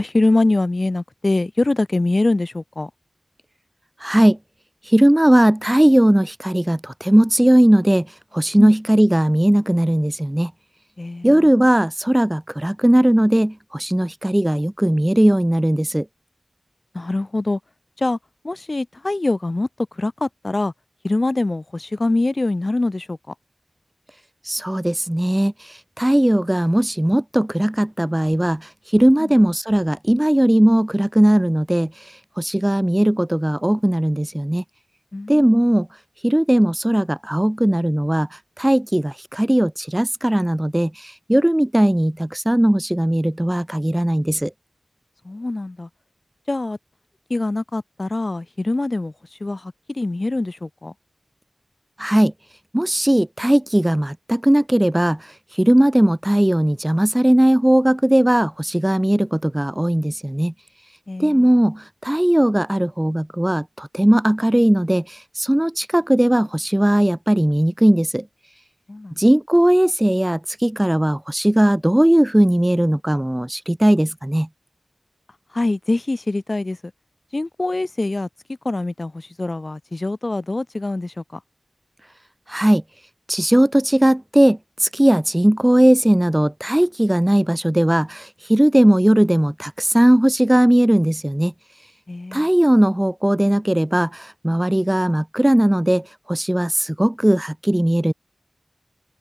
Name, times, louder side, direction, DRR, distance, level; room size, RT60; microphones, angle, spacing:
voice 1, 0.0-2.9 8.6-8.7 11.0-11.5 16.9-17.6 18.0-18.2 18.4-19.7 20.0-20.7 21.0-23.3 29.2-29.3 35.1-35.5 45.2-45.9 46.5-46.8 47.3-49.1 49.4-50.9 61.1-61.5 68.9-69.2 75.5-76.8 77.3-78.3 78.6-81.4 92.1-92.5, left 2 dB, 45° left, 4.4 m, -24 dB
voice 2, 4.0-4.4 4.8-10.5 11.2-16.1 24.4-34.6 35.3-35.9 36.2-44.5 52.0-52.3 52.7-60.5 61.2-68.3 69.2-74.5 82.5-82.8 83.3-91.5 92.3-98.1, right 1 dB, 15° right, 1.1 m, -18 dB
open air
wide cardioid pair, 50°, 0 cm